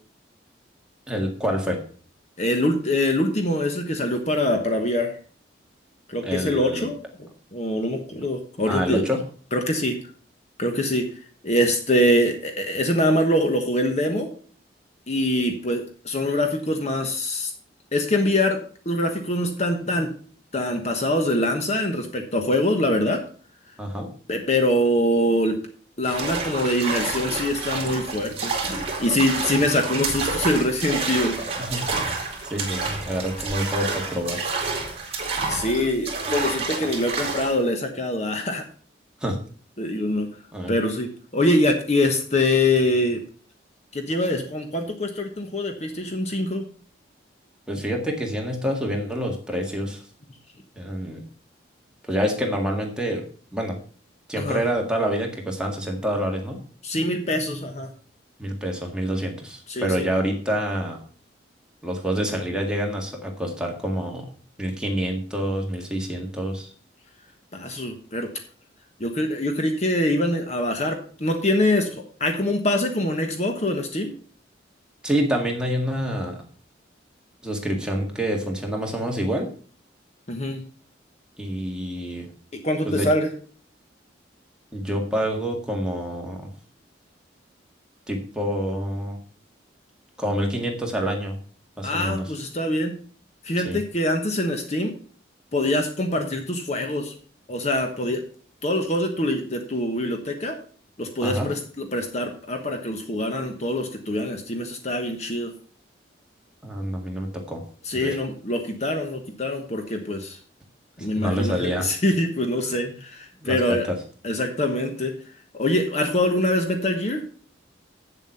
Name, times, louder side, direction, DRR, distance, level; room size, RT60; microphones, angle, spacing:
voice 1, 1.1-1.8 6.2-6.9 8.7-9.2 23.8-24.1 31.6-31.8 32.4-34.4 39.2-39.4 40.5-40.7 47.7-50.0 50.8-51.2 52.1-53.2 53.5-53.8 54.3-56.6 58.4-61.0 61.8-64.3 64.6-66.7 75.0-76.4 77.4-79.5 81.4-82.3 82.9-83.1 84.7-86.5 88.1-89.2 90.2-91.4 91.8-92.3 93.6-93.8 101.2-101.5 106.6-107.6 107.9-108.2 111.0-111.9 113.4-114.0, equal, 5° right, 0 dB, 1.9 m, -27 dB
voice 2, 2.4-5.1 6.1-9.0 9.5-10.0 10.6-11.1 11.4-14.3 15.1-17.5 17.9-18.6 18.8-20.1 20.5-23.2 24.3-25.6 26.0-31.4 35.5-38.6 39.8-40.3 40.7-43.2 43.9-46.7 54.4-54.6 56.8-57.9 59.7-60.1 67.5-68.3 69.0-74.1 80.3-80.6 82.5-83.3 91.8-93.0 93.4-94.9 95.5-97.1 97.5-98.2 98.6-100.6 101.0-105.5 107.8-110.4 111.0-113.9 114.2-115.1 115.5-117.2, left 1 dB, 35° left, 4 dB, 1.1 m, -24 dB
sound 1, 26.0-37.6, right 3 dB, 30° right, 2.4 m, -29 dB
8.3 x 7.3 x 5.6 m, 0.43 s
head